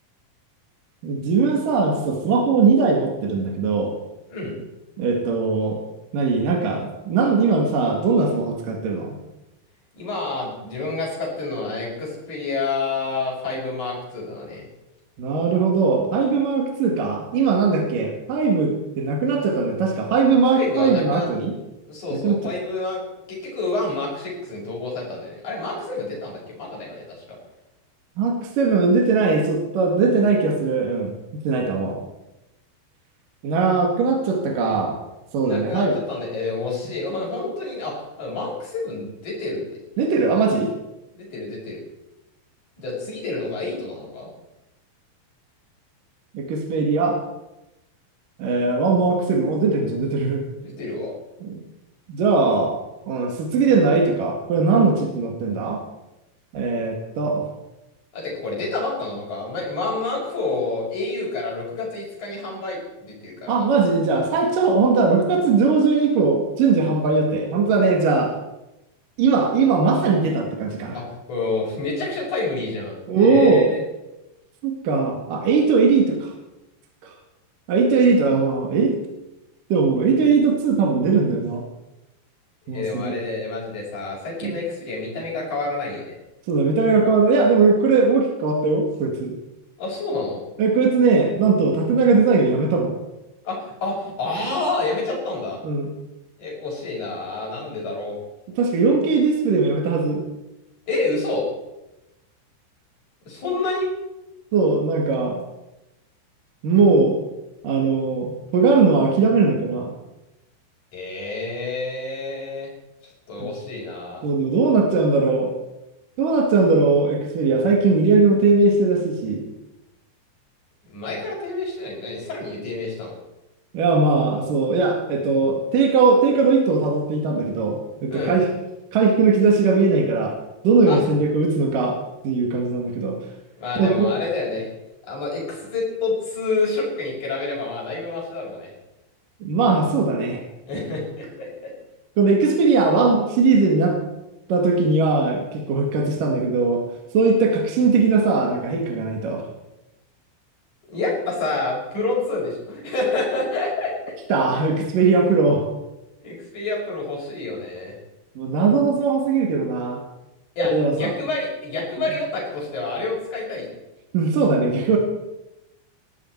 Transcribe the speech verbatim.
自分さ、実はスマホをにだい持ってるんだけど、うん。えっと、何なんか、なん今さ、どんなスマホ使ってるの？今、自分が使ってるのは Xperia ファイブ Mark ツーだね。なるほど。ファイブ Mark ツーか。今なんだっけ ?ファイブ ってなくなっちゃったんで、確かファイブ Mark ファイブの後にそうそう、ファイブは結局ワン Mark シックスに統合されたんだよね。あれ、Mark セブン出たんだっけ？まだだよね、確か。Mark セブン出てない、ちょっと出てない気がする。うん、出てないと思う。なくなっちゃったか。そうだね。なくなっちゃったんで、えー、惜しい。本当に、あ、Mark セブン出てる出てるあ、マジ出てる出てる。じゃあ次出るのがエイトなのか？エクスペリア、えー、ワンマークセブン、出てるじゃん、出てる。出てるわ。じゃあ、うん、次出るのはエイトか。これ何のチップ乗ってんだ？えー、っと。あ、で、これ出たばっかなのか。ワンマークフォー エーユー からろくがついつかに販売出てるから。あ、マジでじゃあ、最初、本当はろくがつ上旬以降、順次販売予定。本当はね、じゃあ、今、今まさに出たって感じか。あ、めちゃくちゃタイムリーじゃん。おお、えー、そっか。あ、エイトエリートか。そっか。あ、エイトエリートは、えでも、エイトエリートツー多分出るんだよな。えー、でもあれね、マジでさ、最近の X では見た目が変わらないよね。そうだ、見た目が変わらない。いや、でもこれ大きく変わったよ、こいつ。あ、そうなの？え、こいつね、なんと縦長デザインをやめたの。あ、あ、ああ、やめちゃったんだ。うん。え、惜しいな。なんでだろう。確か よんケー ディスプレイもやめたはず。え、嘘？そんなに？そう、なんか、もう、あの、尖るのは諦めるのかな。えー、ちょっと惜しいな。そう、でもどうなっちゃうんだろう。どうなっちゃうんだろう、エクスペリア。最近売り上げも低迷してるらしいし。前から低迷してないの？何さらに低迷したの？いや、まあ、そう、いや、えっと、低下を、低下の一途をたどっていたんだけど、えっと、うん、回回復の兆しが見えないから、どのような戦略を打つのかっていう感じなんだけど。まあ、でもあれだよね。あの、エクスゼットツー ショックに比べれば、まあ、だいぶマシだろうね。まあ、そうだね。このエクスペリアワンシリーズになった時には結構復活したんだけど、そういった革新的なさ、なんか変化がないと。やっぱさ、プロツーでしょ。来た、エクスペリアプロ。エクスペリアプロ欲しいよね。もう謎のスマホすぎるけどな。いや、逆張り、逆張りオタクとしてはあれを使いたい。うん、そうだね、逆張り。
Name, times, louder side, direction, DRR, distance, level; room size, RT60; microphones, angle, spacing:
voice 1, 1.0-3.9 5.0-5.8 6.1-9.2 15.2-21.5 22.1-22.4 28.2-32.0 33.4-35.0 35.3-36.0 40.0-40.7 46.3-47.2 48.4-50.4 51.4-51.6 52.1-52.8 53.1-55.8 56.5-57.4 63.5-68.3 69.2-71.0 73.1-73.6 74.6-76.3 77.0-77.1 77.7-79.0 79.7-81.6 82.7-83.1 84.4-84.5 86.5-89.3 90.6-92.9 95.6-95.9 98.5-100.2 104.5-105.4 106.6-107.2 107.6-109.9 113.4-113.5 114.2-115.5 116.2-119.4 123.7-128.5 128.9-130.3 130.6-132.0 132.2-133.1 133.8-134.1 139.4-140.4 142.2-144.0 144.5-146.8 147.1-149.4 154.3-155.7 158.4-160.0 160.7-161.1 164.1-165.0, right 4 dB, 55° right, 1 dB, 3.2 m, -19 dB
voice 2, 9.9-14.6 20.5-21.3 21.9-23.0 23.3-27.2 35.4-39.7 41.2-41.8 42.8-44.3 50.6-51.1 58.1-63.7 70.9-73.8 82.7-86.1 89.8-90.4 93.4-95.6 96.4-98.2 100.9-101.4 103.3-103.9 110.9-112.7 113.3-114.2 120.8-123.1 128.1-128.4 130.9-131.0 133.6-134.7 135.1-138.7 140.7-141.7 150.9-153.9 156.2-157.9 160.6-163.6, left 3 dB, 40° left, -3 dB, 7.1 m, -28 dB
20.0 x 14.5 x 4.7 m, 0.95 s
omnidirectional pair, 5.5 m